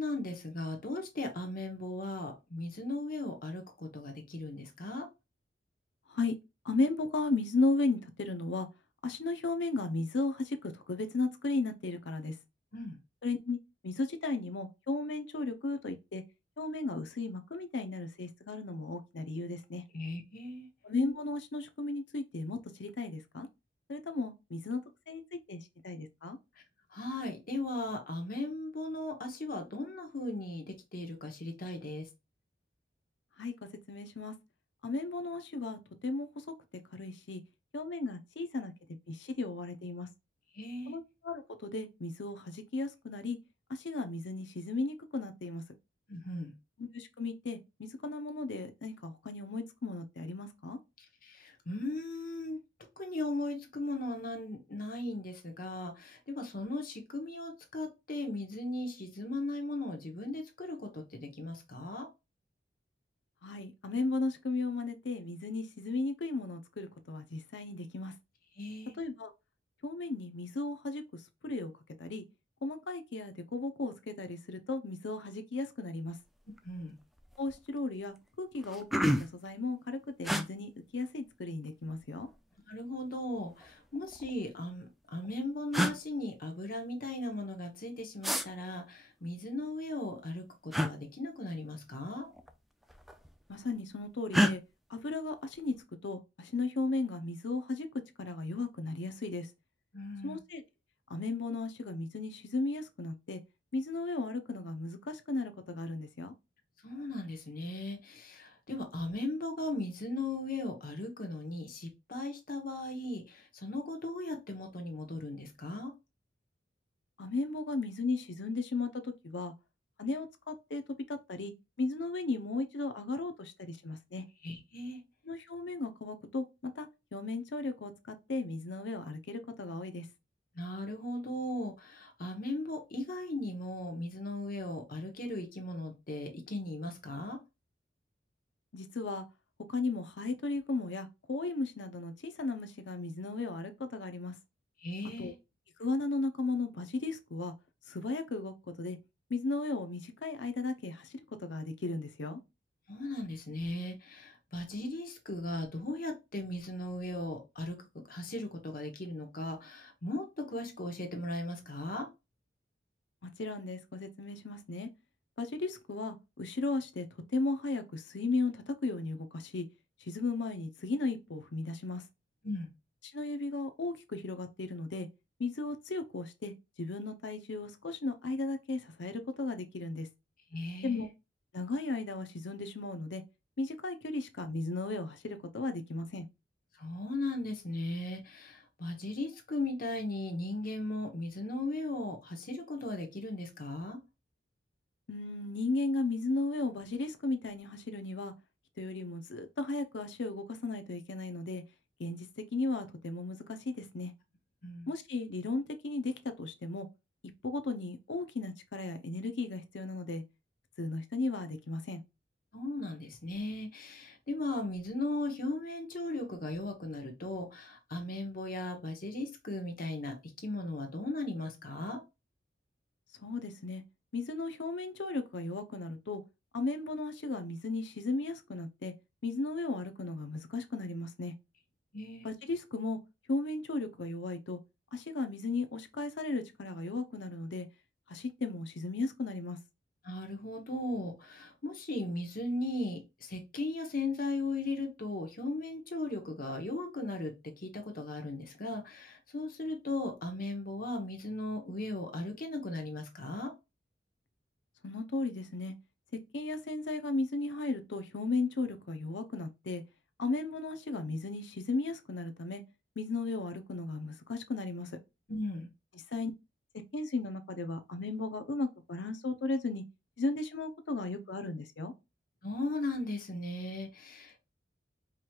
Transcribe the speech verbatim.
なんですが、どうしてアメンボは水の上を歩くことができるんですか？はい。アメンボが水の上に立てるのは、足の表面が水を弾く特別な作りになっているからです。うん。それに、水自体にも表面張力といって、表面が薄い膜みたいになる性質があるのも大きな理由ですね。へえ。アメンボの足の仕組みについてもっと知りたいですか？それとも水の特性について知りたいですか？はい。では、アメンボの足はどんな風にできているか知りたいです。はい、ご説明します。アメンボの足はとても細くて軽いし、表面が小さな毛でびっしり覆われています。へえ。この毛があることで水を弾きやすくなり、足が水に沈みにくくなっています。うんうん。こういう仕組みって身近なもので何か他に思いつくものってありますか？うーん、特に思いつくものはなんないんですが、ではその仕組みを使って水に沈まないものを自分で作ることってできますか？はい、アメンボの仕組みを真似て水に沈みにくいものを作ることは実際にできます。へえ。例えば、表面に水を弾くスプレーをかけたり、細かい毛や凸凹をつけたりすると水を弾きやすくなります。うん。ポースチロールや空気が多く入った素材も軽くて水に浮きやすい作りにできますよ。なるほど。もし、あアメンボの足に油みたいなものがついてしまったら、水の上を歩くことはできなくなりますか？まさにその通りで、油が足につくと足の表面が水を弾く力が弱くなりやすいです。うん。そのせいで、アメンボの足が水に沈みやすくなって、水の上を歩くのが難しくなることがあるんですよ。そうなんですね。では、アメンボが水の上を歩くのに失敗した場合、その後どうやって元に戻るんですか？アメンボが水に沈んでしまったときは、羽を使って飛び立ったり、水の上にもう一度上がろうとしたりしますね。へえ。その表面が乾くと、また表面張力を使って水の上を歩けることが多いです。なるほど。アメンボ以外にも水の上を歩ける生き物って池にいますか？実は他にもハエトリグモやコウイムシなどの小さな虫が水の上を歩くことがあります。へあと、え。イグアナの仲間のバジリスクは素早く動くことで水の上を短い間だけ走ることができるんですよ。そうなんですね。バジリスクがどうやって水の上を歩く走ることができるのか、もっと詳しく教えてもらえますか？もちろんです。ご説明しますね。バジリスクは後ろ足でとても速く水面を叩くように動かし、沈む前に次の一歩を踏み出します。うん。足の指が大きく広がっているので、水を強く押して自分の体重を少しの間だけ支えることができるんです。へでも、え。長い間は沈んでしまうので、短い距離しか水の上を走ることはできません。そうなんですね。バジリスクみたいに人間も水の上を走ることはできるんですか？うーん、人間が水の上をバジリスクみたいに走るには、人よりもずっと早く足を動かさないといけないので、現実的にはとても難しいですね。うん。もし理論的にできたとしても、一歩ごとに大きな力やエネルギーが必要なので、普通の人にはできません。そうなんですね。では、水の表面張力が弱くなると、アメンボやバジリスクみたいな生き物はどうなりますか？そうですね。水の表面張力が弱くなると、アメンボの足が水に沈みやすくなって、水の上を歩くのが難しくなりますね。ええ。バジリスクも表面張力が弱いと、足が水に押し返される力が弱くなるので、走っても沈みやすくなります。なるほど。もし水に石鹸や洗剤を入れると表面張力が弱くなるって聞いたことがあるんですが、そうするとアメンボは水の上を歩けなくなりますか？その通りですね。石鹸や洗剤が水に入ると表面張力が弱くなって、アメンボの足が水に沈みやすくなるため、水の上を歩くのが難しくなります。うん。実際に石鹸水の中ではアメンボがうまくバランスを取れずに沈んでしまうことがよくあるんですよ。そうなんですね。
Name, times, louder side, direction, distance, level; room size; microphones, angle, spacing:
voice 1, 0.0-5.1 12.7-13.0 19.9-20.7 26.9-32.1 40.5-40.9 46.1-46.5 51.2-52.6 53.0-62.1 68.6-69.0 76.6-77.0 82.7-92.3 99.9-100.4 106.8-115.9 124.4-125.0 130.5-137.4 144.8-145.3 152.9-157.8 158.1-162.1 172.4-172.7 180.5-181.1 186.8-194.0 204.6-204.9 212.5-220.2 220.4-222.0 231.9-232.3 240.0-253.5 265.3-265.7 272.4-274.4, left 2 dB, 50° left, 1.0 m, -37 dB
voice 2, 6.6-8.7 9.0-12.4 13.2-13.6 13.8-16.2 16.6-19.8 20.8-23.5 23.9-24.8 25.1-26.4 33.4-33.5 33.9-34.3 34.8-36.3 36.9-37.4 37.7-38.7 39.1-40.1 40.9-43.4 43.7-45.6 46.8-50.8 63.4-68.1 69.0-69.3 69.8-71.7 72.0-72.2 72.6-76.2 77.4-82.3 93.5-94.6 94.9-95.7 96.0-97.9 98.2-99.5 100.2-100.6 101.1-103.4 103.7-106.3 117.2-119.5 120.0-120.8 121.1-121.5 121.8-124.2 125.2-130.1 138.7-139.2 139.7-144.3 145.2-145.3 145.8-147.5 147.9-149.0 149.3-152.4 163.2-164.9 165.4-167.1 167.3-169.7 170.0-172.0 173.1-175.1 175.4-180.1 180.8-181.1 181.5-183.2 183.6-186.3 195.1-198.3 198.8-201.6 202.0-204.1 204.9-206.9 207.4-210.2 210.8-212.0 223.2-223.8 224.1-226.2 226.5-228.9 229.2-231.3 232.2-233.0 233.3-234.6 234.9-237.7 238.1-239.6 254.8-255.7 256.3-259.8 260.2-262.6 263.0-265.0 266.1-266.3 266.9-269.8 270.2-271.9, left 3 dB, 75° left, 0.6 m, -35 dB
sound 1, 76.5-76.8 77.1-77.6 78.2-78.3 78.5-79.5 80.2-80.4 81.7-82.3 83.5-84.3 85.2-85.3 85.7-86.0 88.2-88.5 90.7-90.9 92.3-92.5 92.8-93.4 94.3-94.5, equal, ahead, 0.4 m, -30 dB
4.9 x 3.0 x 2.3 m
head